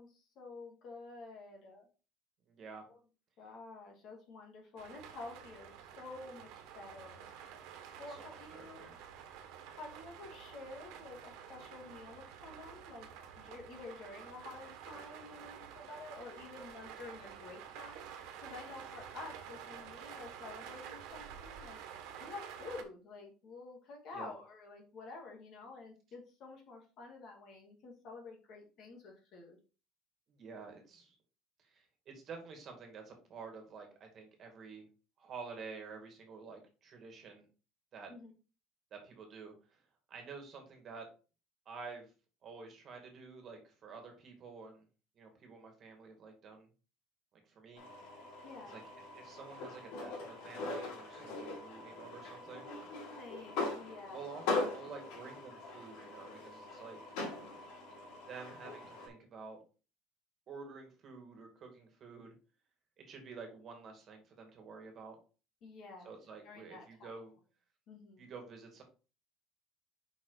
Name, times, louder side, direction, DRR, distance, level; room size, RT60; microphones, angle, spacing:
voice 1, 0.0-1.9 2.9-3.0 3.4-6.5 6.7-7.3 7.8-8.9 9.7-13.1 13.4-21.8 22.2-29.6 38.1-38.3 48.4-48.8 53.1-54.3 65.6-66.1 66.4-67.1 67.9-68.3, left 3 dB, 45° left, 1 dB, 2.4 m, -50 dB
voice 2, 2.5-2.8 8.1-9.0 19.8-20.0 24.1-24.3 30.3-31.1 31.6-34.9 35.2-37.5 37.9-38.1 38.9-39.8 40.1-41.1 41.7-42.1 42.4-44.8 45.2-46.7 47.3-47.8 48.6-48.8 49.1-52.7 54.1-57.0 58.3-59.6 60.5-62.3 63.0-65.2 66.0-67.3 68.2-68.8, right 4 dB, 35° right, 3 dB, 2.1 m, -50 dB
Rain-On-The-Roof, 4.8-22.8, right 8 dB, 70° right, 1.4 m, -50 dB
sound 1, 47.8-59.1, left 3 dB, 75° left, 3.0 m, -41 dB
6.2 x 5.5 x 4.0 m, 0.34 s
cardioid pair, 155°, 0 cm